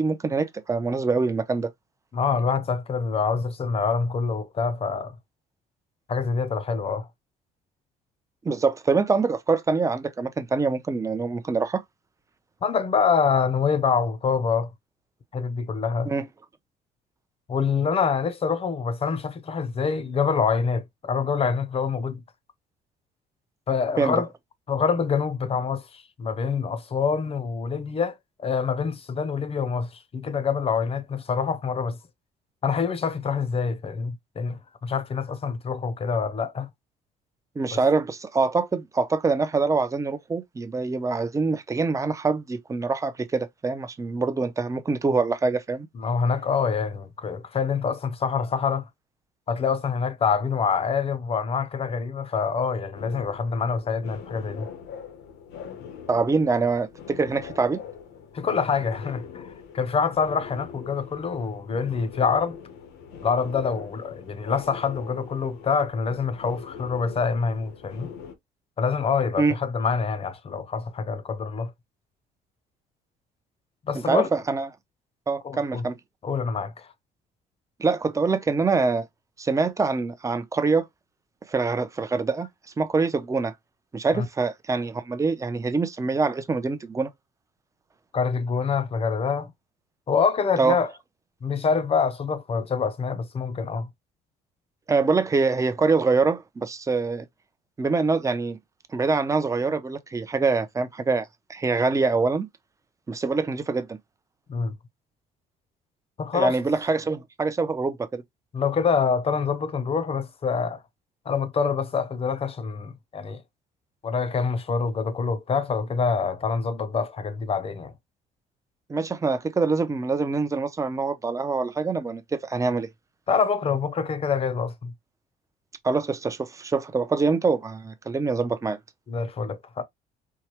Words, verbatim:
ممكن هناك تبقى مناسبة أوي للمكان ده. اه الواحد ساعات كده بيبقى عاوز يفصل من العالم كله وبتاع، فحاجة زي دي هتبقى حلوة اه. بالظبط. طيب أنت عندك أفكار تانية، عندك أماكن تانية ممكن ممكن نروحها؟ عندك بقى نويبع وطابة، الحتت دي كلها. مم. واللي انا نفسي اروحه بس انا مش عارف تروح ازاي، جبل العينات. عارف جبل العينات اللي هو موجود في فين ده؟ غرب في غرب الجنوب بتاع مصر، ما بين اسوان وليبيا، آه، ما بين السودان وليبيا ومصر، في كده جبل العينات نفسي اروحه في مره. بس انا حقيقي مش عارف تروح ازاي، فاهمني يعني. مش عارف في ناس اصلا بتروحوا وكده ولا لا. مش بس عارف، بس أعتقد أعتقد إن إحنا ده لو عايزين نروحه يبقى يبقى عايزين محتاجين معانا حد يكون راح قبل كده، فاهم؟ عشان برضو أنت ممكن نتوه ولا حاجة، فاهم؟ ما هو هناك اه يعني ك- كفايه ان انت اصلا في صحراء صحراء، هتلاقي اصلا هناك تعابين وعقارب وانواع كده غريبه، فاه يعني لازم يبقى حد معانا ويساعدنا في حاجه زي دي. تعابين يعني؟ تفتكر هناك في تعابين؟ في كل حاجه. كان في واحد صاحبي راح هناك والجو ده كله، وبيقول لي في عرب. العرب ده لو يعني لسع حد والجو ده كله بتاع، كان لازم يلحقوه في خلال ربع ساعه يا اما هيموت، فاهمني. فلازم اه يبقى في مم. حد معانا يعني، عشان لو حصل حاجه لا قدر الله. بس أنت عارف بقول. أنا. أه قول كمل قول كمل. قول انا معاك. لا، كنت أقول لك إن أنا سمعت عن عن قرية في الغر... في الغردقة اسمها قرية الجونة. مش مم. عارف ه- يعني هم ليه، يعني هي دي مسمية على اسم مدينة الجونة؟ قرية الجونة في الغردقة. هو اه كده اه. هتلاقي. مش عارف بقى صدف ولا تشابه أسماء، بس ممكن اه. أنا بقول لك هي هي قرية صغيرة، بس آه، بما انها يعني بعيدة عن انها صغيرة، بقول لك هي حاجة، فاهم؟ حاجة هي غالية أولا، بس بقول لك نضيفة جدا. مم. طب يعني بيقول لك خلاص. حاجة شبه حاجة شبه أوروبا كده. لو كده تعالى نظبط ونروح، بس آه، أنا مضطر بس أقفل دلوقتي عشان يعني ورايا كام مشوار والجو ده كله وبتاع. فلو كده تعالى نظبط بقى في الحاجات دي بعدين يعني. ماشي، احنا كده كده لازم لازم ننزل مثلا نقعد على القهوة ولا حاجة، نبقى نتفق هنعمل ايه. تعالى بكرة، وبكرة كده كده جاهز أصلا. خلاص قشطة. شوف شوف هتبقى فاضي امتى وابقى كلمني اظبط معاك. زي الفل اتفقنا.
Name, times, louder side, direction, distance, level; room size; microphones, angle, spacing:
voice 1, 0.0-1.7 8.4-11.8 16.1-16.3 24.0-24.1 37.6-45.9 56.1-57.8 69.4-69.5 74.1-74.7 75.3-76.0 77.8-79.1 79.4-80.8 81.5-82.5 82.8-83.5 83.9-87.1 90.6-90.8 94.9-97.2 97.8-98.6 98.9-102.5 103.1-104.0 106.3-108.2 118.9-122.9 125.8-128.8, right 4 dB, 20° right, 0.6 m, -24 dB
voice 2, 2.1-5.1 6.1-7.1 12.6-14.7 15.3-16.1 17.5-22.2 23.7-24.3 24.7-32.0 32.6-36.7 37.7-37.8 45.9-48.9 49.5-54.7 58.3-62.6 63.2-68.1 68.8-71.7 73.8-74.3 75.4-75.8 76.2-76.9 84.1-84.3 88.1-89.5 90.1-90.9 91.4-93.9 104.5-104.7 106.2-106.6 108.5-110.8 111.2-113.4 114.0-117.9 123.3-124.9 129.1-129.8, left 5 dB, 35° left, 0.8 m, -26 dB
sound 1, 52.9-68.3, left 7 dB, 80° left, 1.2 m, -42 dB
4.6 x 2.3 x 3.0 m
cardioid pair, 110°, 17 cm